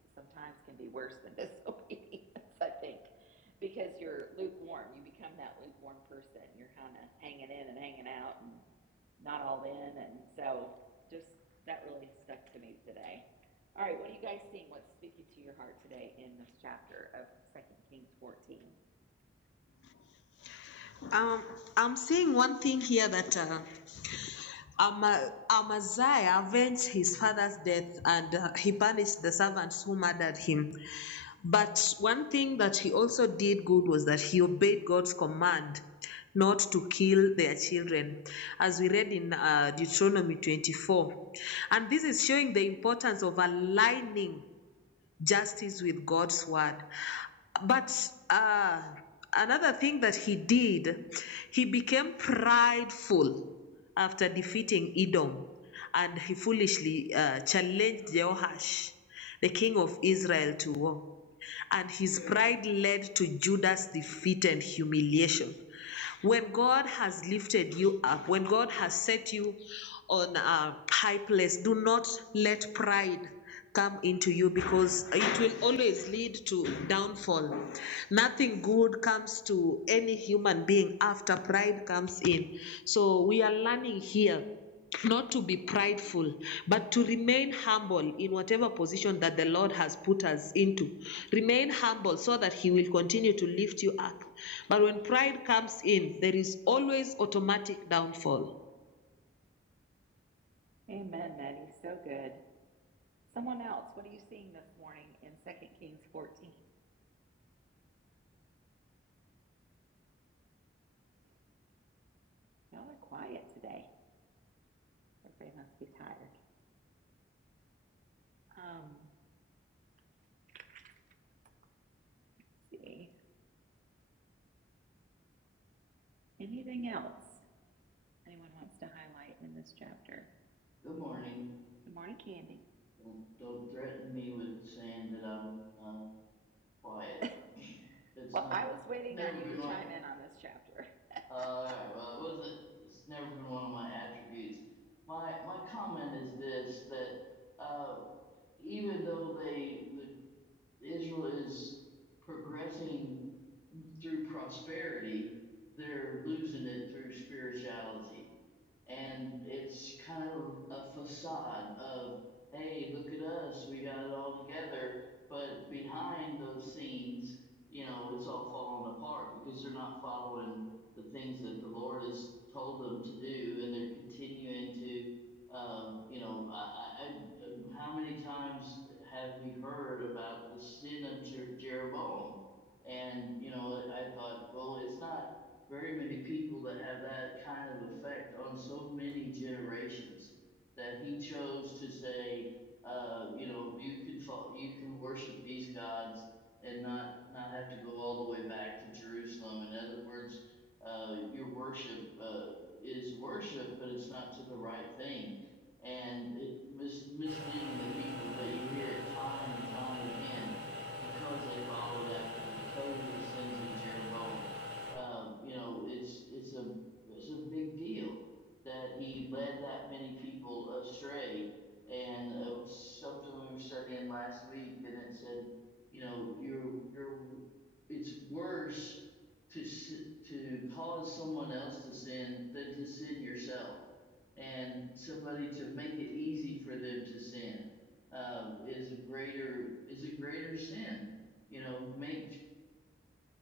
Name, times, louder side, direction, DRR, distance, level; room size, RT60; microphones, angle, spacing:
voice 1, 0.2-8.6 9.2-10.7 11.1-11.3 11.7-13.2 13.7-17.3 17.5-17.7 17.9-18.7 100.9-102.4 103.3-106.6 112.7-113.9 115.2-116.3 118.5-119.1 120.5-120.9 122.7-123.1 126.4-127.2 128.3-130.3 131.9-132.6 137.2-137.4 137.8-138.0 138.3-141.8, right 4 dB, 45° right, 11 dB, 0.3 m, -45 dB
voice 2, 20.4-44.4 45.2-47.3 47.5-49.0 49.3-53.4 54.0-55.4 55.7-61.0 61.4-84.5 84.9-98.5, left 6 dB, 80° left, 16 dB, 0.3 m, -29 dB
voice 3, 130.8-131.5 133.0-136.0 136.8-137.2 137.6-137.7 138.2-138.6 139.1-139.8 141.3-142.5 142.8-144.6 145.1-147.1 147.6-148.0 148.3-150.2 150.8-151.7 152.3-153.2 153.7-155.3 155.7-158.3 158.9-162.2 162.5-164.9 165.3-167.3 167.7-170.6 170.9-175.1 175.5-182.3 182.8-185.3 185.7-190.3 190.8-192.5 192.8-196.2 196.6-200.5 200.8-205.3 205.8-210.5 211.0-214.4 214.9-216.8 217.1-218.2 218.6-221.5 221.9-225.5 225.9-227.4 227.9-229.0 229.5-233.8 234.3-237.6 238.1-241.1 241.5-242.4, equal, 15° left, -6 dB, 2.2 m, -43 dB
sound 1, 207.2-214.9, left 2 dB, 70° right, 2.1 m, -43 dB
8.4 x 5.1 x 3.8 m, 1.4 s
head